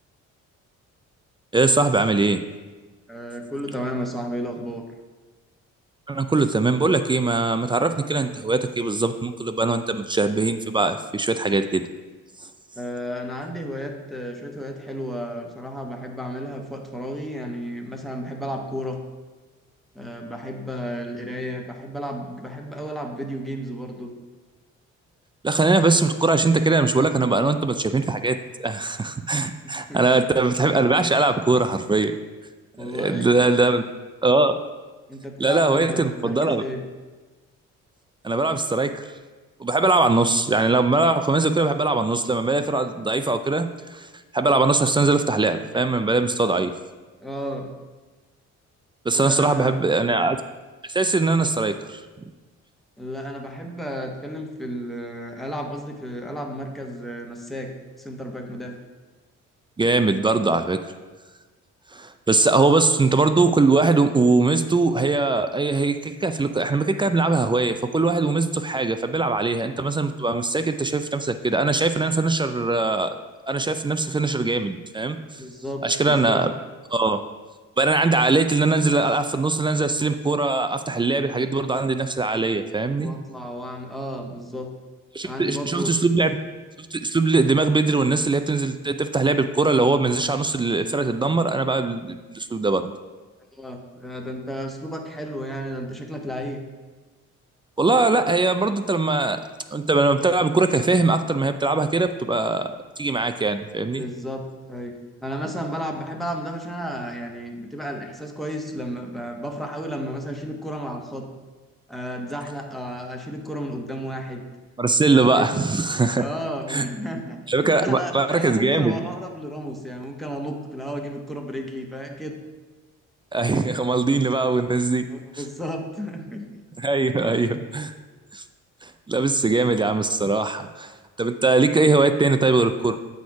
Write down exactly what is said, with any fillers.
ايه يا صاحبي عامل ايه؟ آه كله تمام يا صاحبي، ايه الاخبار؟ انا كله تمام. بقول لك ايه، ما ما تعرفني كده، انت هواياتك ايه بالظبط؟ ممكن نبقى انا وانت متشابهين في بقى في شويه حاجات كده. آه انا عندي هوايات، آه، شويه هوايات حلوه بصراحه بحب اعملها في وقت فراغي. يعني مثلا بحب العب كوره، آه بحب آه، القرايه، بحب العب بحب اوي العب فيديو جيمز برضو. لا خلينا بس في الكوره، عشان انت كده، انا مش بقول لك انا بقى انا وانت متشابهين في حاجات. انا انت بتحب، انا بعشق العب كوره حرفيا. والله ده ده اه. انت لا لا، بتلعب هوايتي آه، مركز المفضله. ايه؟ انا بلعب سترايكر، وبحب العب على النص. يعني لما بلعب خماسي وكده بحب العب على النص، لما بلاقي فرقه ضعيفه او كده بحب العب على النص عشان انزل افتح لعب، فاهم؟ لما بلاقي مستوى ضعيف. اه بس انا لا الصراحه بحب، انا انا اساسي ان انا سترايكر. لا انا بحب اتكلم في ال- العب قصدي في العب مركز آه، مساك سنتر باك مدافع. جامد برضه على فكره. بس هو بس انت برضو كل واحد و- وميزته. هي هي هي كيكه في الك- احنا كده كده بنلعبها هوايه، فكل واحد وميزته في حاجه فبيلعب عليها. انت مثلا بتبقى مساك، انت شايف نفسك كده، انا شايف ان انا فينشر. انا شايف نفسي فينشر جامد، فاهم؟ عشان بالظبط كده انا بالظبط. اه. بقى انا عندي عقليه ان انا انزل العب في النص، ان انا انزل استلم كوره افتح اللعب، الحاجات دي برضو عندي نفس العقليه، فاهمني؟ واطلع واعمل اه بالظبط. شفت عندي شفت برضو. اسلوب لعب، شفت اسلوب دماغ بدري والناس اللي هي بتنزل ت- تفتح لعب الكوره، اللي هو ما ينزلش على نص الفرقه تتدمر. انا بقى الاسلوب ده برضه. آه، ده انت اسلوبك حلو، يعني ده انت شكلك لعيب. والله لا، هي برضه انت لما انت لما بتلعب الكوره كفاهم اكتر ما هي بتلعبها كده، بتبقى بتيجي معاك يعني، فاهمني؟ بالظبط ايوه، انا مثلا بلعب بحب العب ده عشان انا يعني بتبقى الاحساس كويس لما ب- بفرح قوي لما مثلا اشيل الكرة مع الخط، آه، اتزحلق، آه، اشيل الكرة من قدام واحد مارسيلو بقى. كده. اه على فكره لا لا بحس مركز ممكن ابقى جامد. اقرب لراموس، يعني ممكن انط في الهواء اجيب الكرة برجلي فكده. ايوه مالديني بقى والناس دي. بالظبط ايوه ايوه. لا بس جامد يا عم الصراحه. طب انت ليك اي هوايات تاني طيب غير الكوره؟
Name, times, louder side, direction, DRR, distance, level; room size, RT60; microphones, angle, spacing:
voice 1, 1.5-2.4 6.1-11.8 25.4-32.2 32.8-33.8 34.2-34.5 35.4-36.6 38.2-39.0 39.6-44.1 44.3-46.7 49.1-50.4 50.9-52.0 59.8-60.8 61.9-73.2 73.5-75.2 75.8-76.5 76.9-77.2 77.8-83.1 85.1-86.4 86.8-92.9 97.8-99.4 99.7-104.0 114.8-116.2 116.7-116.8 117.5-119.0 123.3-125.1 125.3-125.4 126.8-127.9 128.3-128.4 128.8-130.9 131.2-133.0, right 3 dB, 15° right, 9 dB, 0.3 m, -21 dB
voice 2, 3.1-4.8 12.7-19.0 19.9-24.1 29.9-30.0 32.8-33.7 35.1-36.8 47.2-47.7 49.1-49.8 53.0-57.7 58.0-58.8 75.4-76.4 83.0-84.7 85.2-85.9 93.5-96.6 103.9-104.9 105.2-111.3 111.9-114.4 115.4-115.6 116.1-122.4 125.1-126.7 127.1-127.3, equal, ahead, 1 dB, 1.0 m, -33 dB
8.1 x 4.3 x 4.7 m, 1.3 s
cardioid pair, 90°, 30 cm